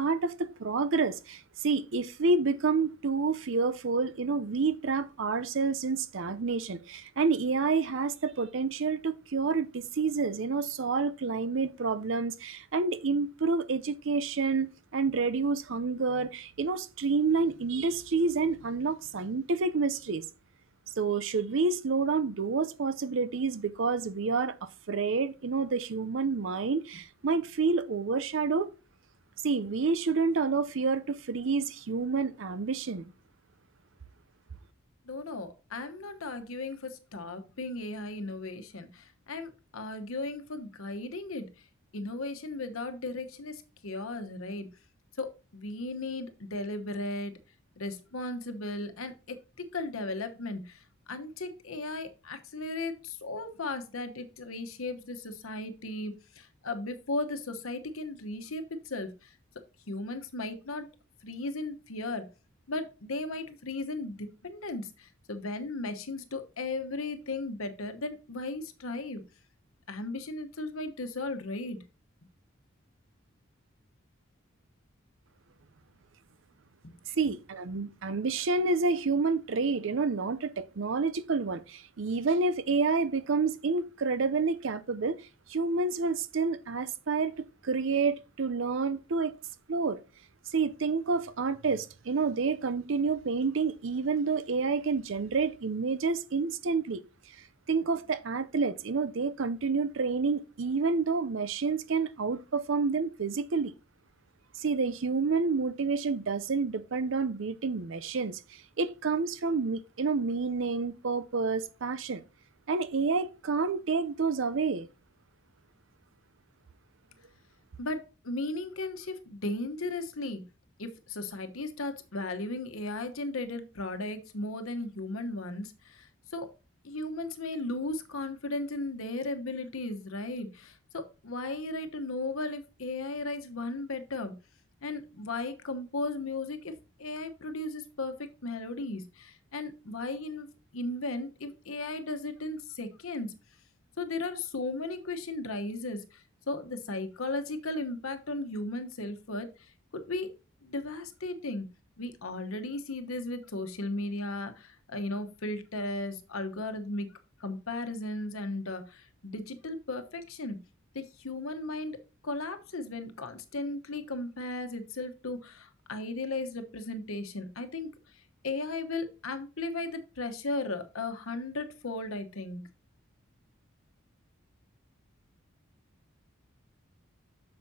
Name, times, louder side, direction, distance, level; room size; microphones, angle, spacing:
voice 1, 0.0-20.2 21.0-28.7 29.4-33.0 77.2-85.2 85.5-89.4 89.7-90.0 90.5-97.0 97.7-103.7 104.6-112.2 112.7-114.9, right 4 dB, 65° right, 0.6 m, -29 dB
voice 2, 35.0-41.5 41.9-44.7 45.2-47.3 47.8-59.3 59.9-60.9 61.2-62.3 62.7-69.2 69.9-71.8 76.8-76.9 117.8-120.4 120.8-126.5 126.8-134.4 134.8-136.7 137.0-143.3 144.0-150.3 150.6-151.7 152.0-160.6 160.9-162.0 162.2-167.9 168.4-172.7, left 2 dB, 80° left, 1.1 m, -36 dB
8.3 x 6.7 x 2.7 m
head